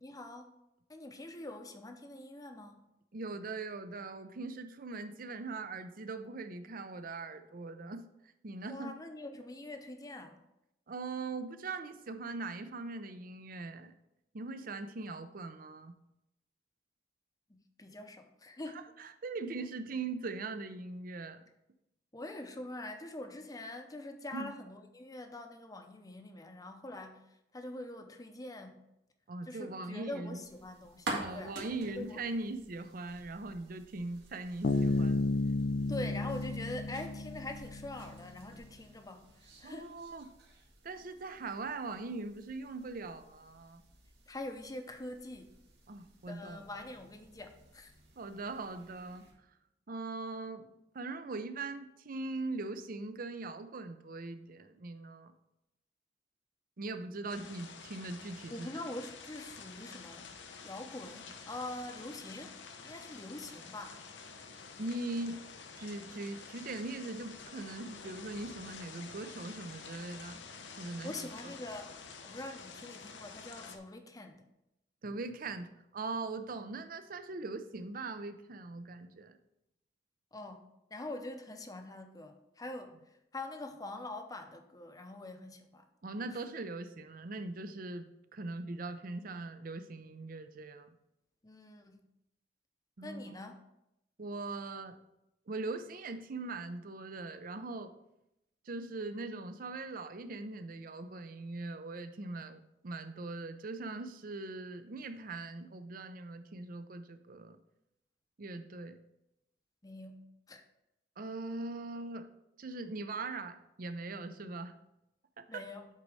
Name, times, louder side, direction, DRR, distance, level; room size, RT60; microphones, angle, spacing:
voice 1, 0.0-0.5 0.9-2.8 8.7-10.4 17.5-18.8 22.1-27.2 27.5-28.8 29.4-32.2 35.9-39.2 39.6-39.9 44.3-45.5 46.3-47.9 58.5-60.4 60.6-62.6 62.8-64.0 71.0-71.9 72.2-74.4 80.3-83.0 83.3-85.9 91.4-92.0 93.0-93.6 109.8-110.6 115.5-115.9, left 2 dB, 20° left, 6 dB, 0.7 m, -44 dB
voice 2, 3.1-8.0 8.4-8.9 10.9-13.9 14.3-15.9 18.7-21.4 24.3-24.5 29.3-30.4 31.2-35.3 39.6-40.3 40.8-43.8 45.9-46.7 48.2-49.2 49.9-55.3 56.8-58.7 64.8-65.4 65.8-70.4 70.8-71.5 75.0-79.4 86.0-90.9 93.0-93.4 94.2-95.0 95.5-97.9 98.7-107.6 108.4-109.0 111.2-112.3 112.6-114.7 115.4-115.6, right 3 dB, 50° right, 9 dB, 0.6 m, -41 dB
sound 1, 30.4-49.3, right 2 dB, 70° right, 2.0 m, -49 dB
Bass guitar, 34.6-38.1, left 2 dB, 55° left, 0.4 m, -32 dB
sound 2, 57.3-73.8, left 5 dB, 90° left, 0.8 m, -49 dB
8.3 x 4.1 x 4.8 m, 0.86 s
head